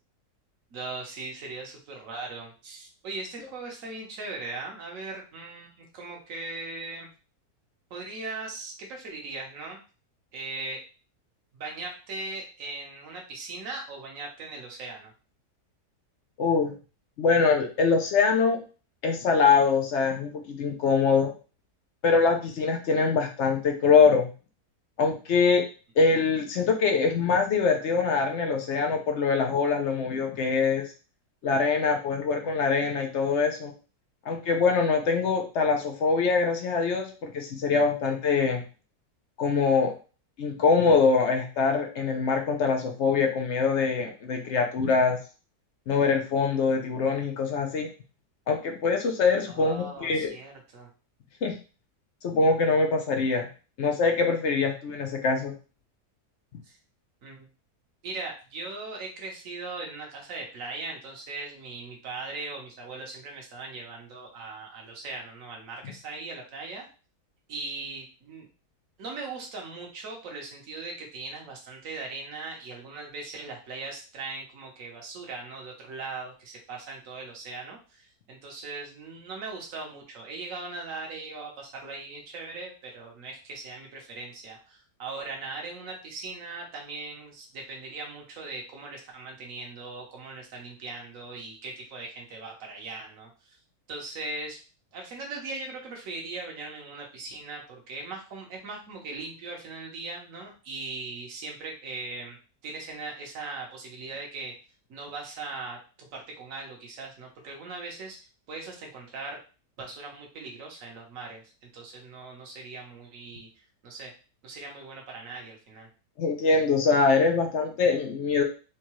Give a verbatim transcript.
No, sí, sería súper raro. Oye, este juego está bien chévere, ¿ah? A ver, mm, como que podrías, ¿qué preferirías, no? Eh, ¿bañarte en una piscina o bañarte en el océano? Uh, bueno, el, el océano es salado, o sea, es un poquito incómodo, pero las piscinas tienen bastante cloro. Aunque el, siento que es más divertido nadar en el océano por lo de las olas, lo movido que es, la arena, poder jugar con la arena y todo eso. Aunque bueno, no tengo talasofobia, gracias a Dios, porque sí sería bastante como incómodo estar en el mar con talasofobia, con miedo de, de criaturas, no ver el fondo, de tiburones y cosas así. Aunque puede suceder, supongo Oh, que, cierto. supongo que no me pasaría. No sé qué preferirías tú en ese caso. Mm. Mira, yo he crecido en una casa de playa, entonces mi, mi padre o mis abuelos siempre me estaban llevando a- al océano, ¿no? Al mar que está ahí, a la playa. Y mm, no me gusta mucho por el sentido de que te llenas bastante de arena y algunas veces las playas traen como que basura, ¿no? De otros lados que se pasa en todo el océano. Entonces, no me ha gustado mucho. He llegado a nadar, he llegado a pasarla ahí bien chévere, pero no es que sea mi preferencia. Ahora, nadar en una piscina también s- dependería mucho de cómo lo están manteniendo, cómo lo están limpiando y qué tipo de gente va para allá, ¿no? Entonces, al final del día yo creo que preferiría bañarme en una piscina porque es más como, es más como que limpio al final del día, ¿no? Y siempre eh, tienes ena- esa posibilidad de que no vas a toparte con algo quizás, ¿no? Porque algunas veces puedes hasta encontrar basura muy peligrosa en los mares, entonces no, no sería muy, no sé, no sería muy bueno para nadie al final. Entiendo, o sea, eres bastante miedo.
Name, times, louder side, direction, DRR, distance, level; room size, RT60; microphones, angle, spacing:
voice 1, 0.7-7.1 7.9-9.8 10.3-10.8 11.5-15.1 49.5-50.9 56.6-56.8 57.2-57.5 58.0-66.9 67.5-68.5 69.0-93.6 93.9-94.6 94.9-102.4 102.6-104.5 104.9-109.4 109.8-111.4 111.7-114.1 114.4-115.9, right 3 dB, 55° right, 0 dB, 1.3 m, -39 dB
voice 2, 16.4-16.7 17.2-18.6 19.0-21.3 22.0-24.3 25.0-25.6 26.0-30.9 31.4-33.7 34.3-38.6 39.4-39.9 40.4-45.2 45.9-47.9 48.5-50.3 51.4-51.5 52.2-53.5 53.8-55.5 116.2-118.4, left 4 dB, 65° left, 3 dB, 0.7 m, -23 dB
4.5 x 2.3 x 3.0 m, 0.34 s
omnidirectional pair, 1.7 m